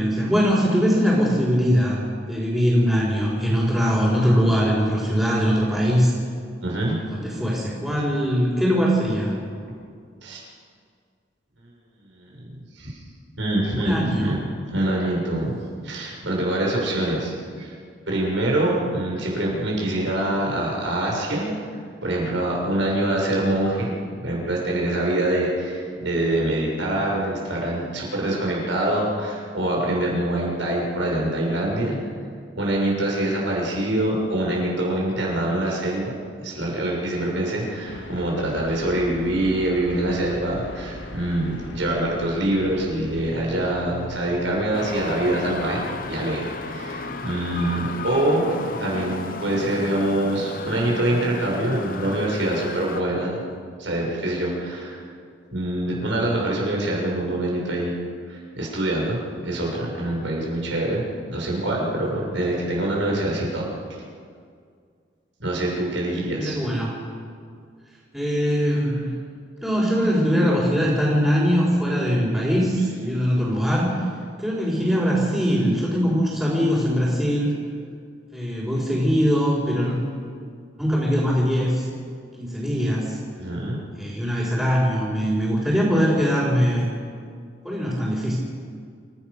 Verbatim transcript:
Bueno, si tuvieses la posibilidad de vivir un año en otra, o en otro lugar, en otra ciudad, en otro país, donde fuese, ¿cuál, qué lugar sería? Un año. Un añito. Bueno, tengo varias opciones. Primero, mm, siempre me quisiera a, a Asia, por ejemplo, a un año a ser monje, por ejemplo, a tener esa vida de, de, de meditar, de estar en- súper desconectado, o aprenderme Muay Thai por allá en Tailandia. Un añito así desaparecido, o un añito internado en la selva, es lo, algo que siempre pensé, como tratar de sobrevivir, vivir en la selva, mm, llevarme hartos libros y leer allá, o sea, dedicarme hacia la vida salvaje y a leer. Mm, o también puede ser, digamos, un añito de intercambio en una universidad súper buena. O sea, qué sé yo, mm, de- una de las mejores universidades del mundo, un añito ahí estudiando, es otra, en un país muy chévere. No sé en cuál, pero desde que tenga una universidad así top. No sé tú qué Mira qué elegirías. bueno. Eh, no, yo creo que si tuviera la posibilidad de estar un año fuera de mi país, viviendo en otro lugar, creo que elegiría Brasil. Yo tengo muchos amigos en Brasil, eh, voy seguido, pero nu- nunca me quedo más de diez, quince días, Ujú. eh, y una vez al año. Me, me gustaría poder quedarme, por ahí no es tan difícil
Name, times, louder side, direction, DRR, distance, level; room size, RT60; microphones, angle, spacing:
voice 1, 0.0-2.0 2.3-6.1 7.1-9.3 13.7-14.4 66.3-67.0 68.1-69.1 69.6-74.0 74.4-77.5 78.3-80.0 80.8-81.9 82.4-83.2 84.0-86.8 87.6-88.4, equal, 5° right, -9 dB, 4.5 m, -21 dB
voice 2, 6.6-7.0 10.2-10.4 12.1-12.4 12.8-13.0 13.4-14.4 14.7-15.6 15.8-17.7 18.1-21.5 22.0-32.0 32.6-36.1 36.4-45.8 46.1-48.5 48.8-53.4 53.8-55.0 55.5-57.9 58.3-59.2 59.4-61.0 61.3-63.7 65.4-66.6 83.4-83.8, right 1 dB, 80° right, -2 dB, 7.0 m, -25 dB
sound 1, 37.9-49.9, left 1 dB, 85° left, 2.2 m, -39 dB
sound 2, 44.7-53.0, left 3 dB, 45° left, 1.2 m, -34 dB
28.0 x 16.0 x 6.8 m, 2.1 s
head